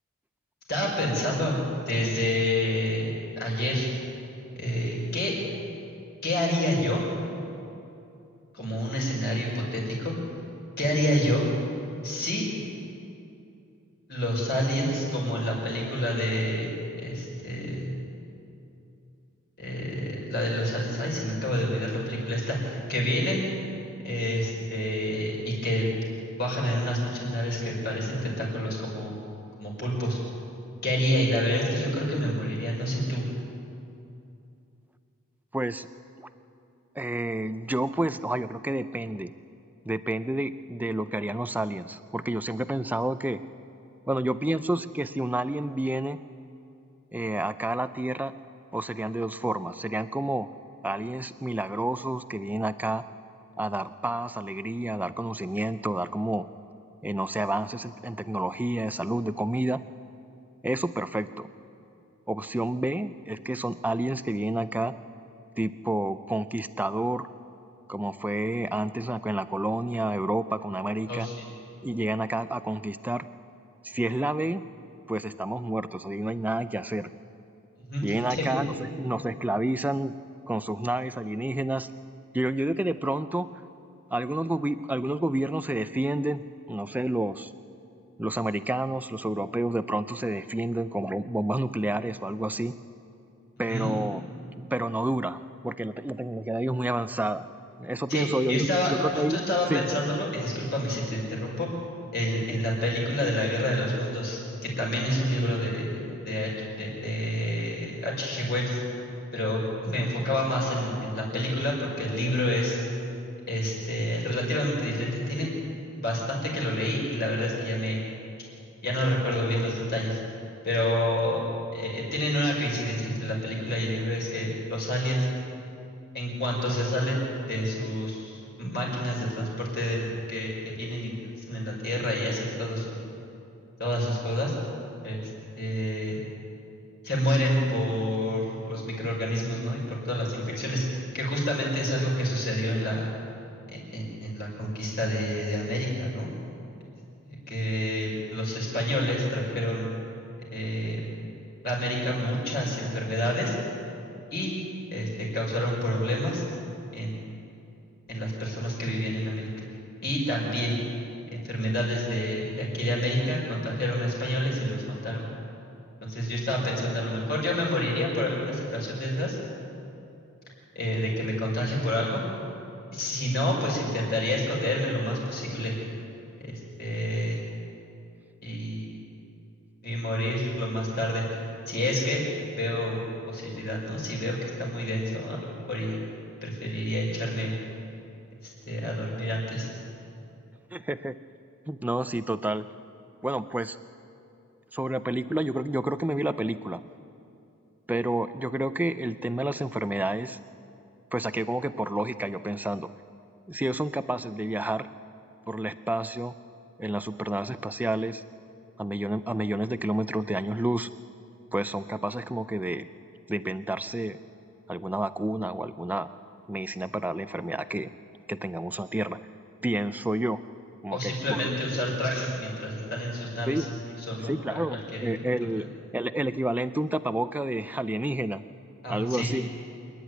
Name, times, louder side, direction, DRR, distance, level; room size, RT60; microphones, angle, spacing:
voice 1, 0.7-1.6 1.9-3.9 4.6-5.4 6.2-7.1 8.5-10.1 10.8-11.5 12.0-12.5 14.1-16.7 17.0-17.9 19.6-23.5 24.0-25.9 26.4-29.1 29.6-30.2 30.8-33.3 71.1-71.4 77.8-78.6 93.7-93.9 98.1-101.7 102.1-106.5 106.8-108.8 109.3-112.8 113.5-115.5 116.0-118.0 118.8-120.2 120.6-121.4 121.7-125.3 126.1-133.0 133.8-134.6 135.0-135.3 135.6-136.2 137.0-143.1 143.7-146.3 147.2-149.9 150.5-151.2 151.6-153.6 154.3-154.5 154.9-156.4 156.9-157.4 158.1-159.5 160.0-160.8 161.3-165.3 166.0-169.4 170.8-172.2 172.9-175.7 176.4-177.4 178.4-179.0 179.8-181.2 181.7-182.2 182.6-183.0 183.3-185.9 186.4-187.6 188.4-189.7 220.9-223.7 224.0-225.1 228.8-229.3, equal, 50° left, -2 dB, 5.6 m, -28 dB
voice 2, 35.5-35.9 37.0-39.3 39.9-43.4 44.1-46.2 47.1-48.3 48.7-50.5 50.8-53.0 53.6-56.5 57.0-59.8 60.6-61.5 62.3-65.0 65.6-67.3 67.9-71.3 71.8-73.3 73.8-74.6 75.1-77.1 78.0-80.2 80.5-81.9 82.3-83.5 84.1-87.5 88.2-92.7 93.6-94.3 94.7-97.5 97.8-99.4 99.7-99.8 190.7-191.2 191.7-192.7 193.2-193.8 194.7-196.8 197.9-200.4 201.1-202.9 203.5-204.9 205.5-206.3 206.8-208.2 208.8-210.9 211.5-212.9 213.3-214.2 214.7-216.1 216.5-217.9 218.3-219.2 219.6-220.4 220.8-221.5 223.5-223.7 224.2-225.7 225.9-228.4 228.9-229.5, right 1 dB, 10° right, 13 dB, 0.4 m, -29 dB
27.0 x 10.0 x 9.4 m, 2.7 s
head